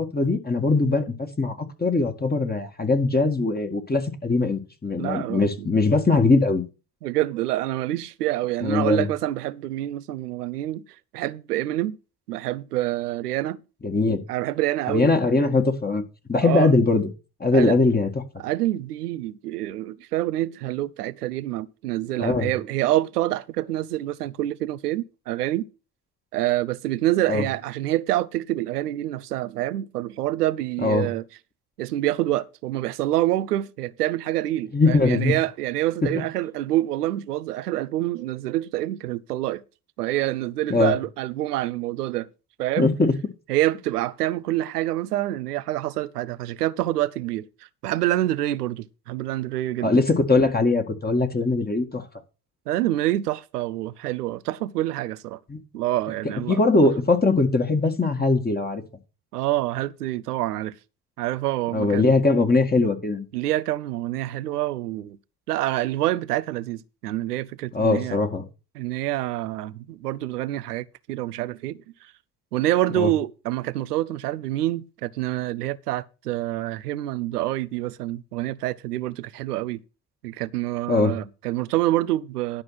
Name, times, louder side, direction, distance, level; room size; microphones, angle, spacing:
voice 1, 0.0-6.7 8.6-9.1 13.8-14.2 14.9-16.0 16.3-17.1 17.4-18.1 22.2-22.5 27.3-27.4 30.8-31.1 34.7-35.3 40.7-40.9 42.8-43.1 49.8-52.0 55.5-55.6 56.5-58.8 61.7-63.3 67.7-68.5 73.0-73.1 80.9-81.2, left 3 dB, 20° left, 2.0 m, -21 dB
voice 2, 5.0-5.7 7.0-10.8 11.1-12.0 12.3-13.6 14.3-15.1 16.4-16.7 17.5-17.8 18.4-25.7 26.3-31.2 31.8-39.6 40.0-42.3 42.6-42.9 43.5-47.5 47.8-49.9 52.7-55.4 55.7-56.6 59.3-60.7 61.2-62.1 63.3-65.2 65.5-68.2 68.7-71.8 72.5-79.8 80.2-82.6, right 15 dB, 90° right, 0.6 m, -26 dB
11.5 x 5.9 x 5.9 m
hypercardioid pair, 50°, 45 cm